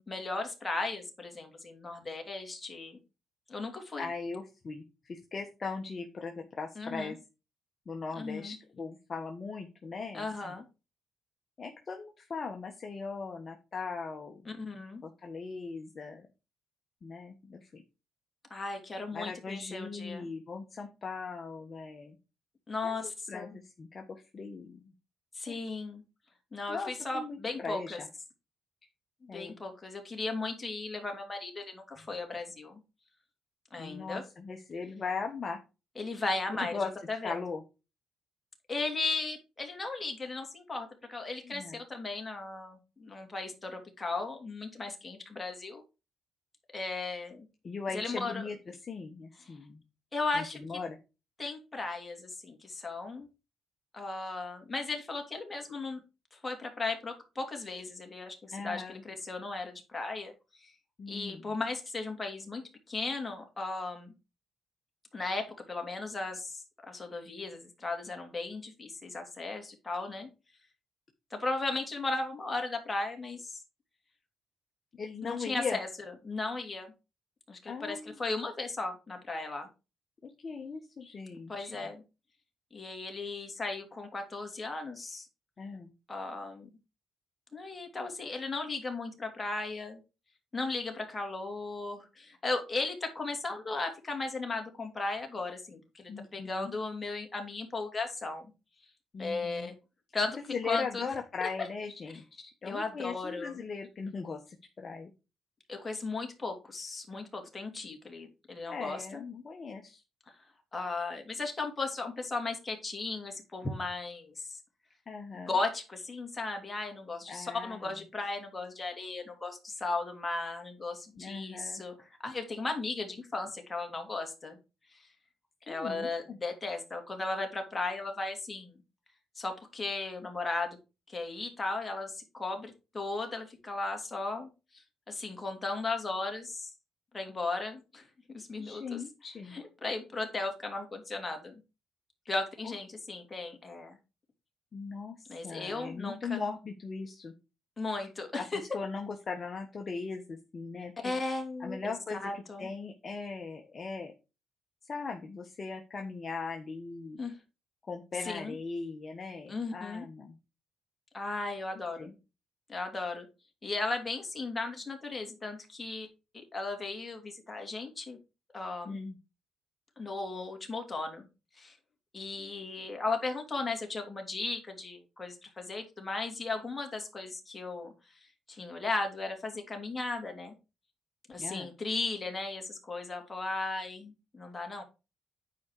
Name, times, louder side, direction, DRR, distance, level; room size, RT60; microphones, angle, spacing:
voice 1, 0.0-3.0 3.5-4.1 6.8-7.1 8.2-8.6 10.1-10.6 14.5-15.0 18.5-20.2 22.7-23.5 25.3-26.0 26.5-28.0 29.2-32.8 33.7-34.2 36.0-36.8 37.1-37.4 38.7-45.8 46.7-47.4 47.9-48.4 49.4-49.5 50.1-50.6 51.4-53.3 53.9-56.0 56.3-60.3 60.6-60.7 61.1-62.6 62.9-64.1 65.1-70.3 71.3-73.6 75.2-75.9 76.2-76.9 77.5-79.7 81.5-82.0 82.7-85.3 86.1-86.7 87.5-90.0 90.5-98.5 99.2-99.7 100.1-100.4 100.6-101.1 101.4-101.7 102.6-103.6 105.7-109.2 110.7-114.6 115.3-124.6 124.9-125.1 125.7-128.8 129.3-130.8 131.1-134.5 134.7-136.7 137.1-138.0 138.3-139.0 139.5-141.5 142.3-144.0 145.3-146.4 147.8-148.6 151.0-151.9 152.2-152.6 157.2-157.4 158.2-158.5 159.5-160.0 161.1-162.2 162.7-163.3 163.6-166.1 166.3-168.2 168.5-169.0 170.0-171.3 171.5-171.8 172.1-180.5 181.3-184.8, left 3 dB, 25° left, 3 dB, 2.9 m, -36 dB
voice 2, 4.0-7.2 7.9-10.6 11.6-14.4 15.0-16.3 17.0-17.8 19.1-22.2 22.8-22.9 23.3-24.9 25.5-25.6 26.7-28.1 29.3-29.6 33.8-35.6 36.5-36.9 37.2-37.6 41.4-41.8 47.6-49.8 50.3-51.0 58.5-59.0 61.0-61.5 75.0-75.8 77.7-78.2 80.2-81.8 85.6-85.9 96.1-96.7 99.1-99.7 100.5-105.1 108.6-110.0 115.1-115.5 117.3-117.9 121.1-121.8 125.7-126.4 138.6-139.6 142.6-142.7 144.7-147.3 148.4-151.1 151.6-154.1 154.8-157.2 157.9-160.3 162.0-162.1 168.9-169.2 181.4-181.7, left 4 dB, 40° left, 3 dB, 1.3 m, -39 dB
9.4 x 5.1 x 4.8 m, 0.29 s
cardioid pair, 90°, 0 cm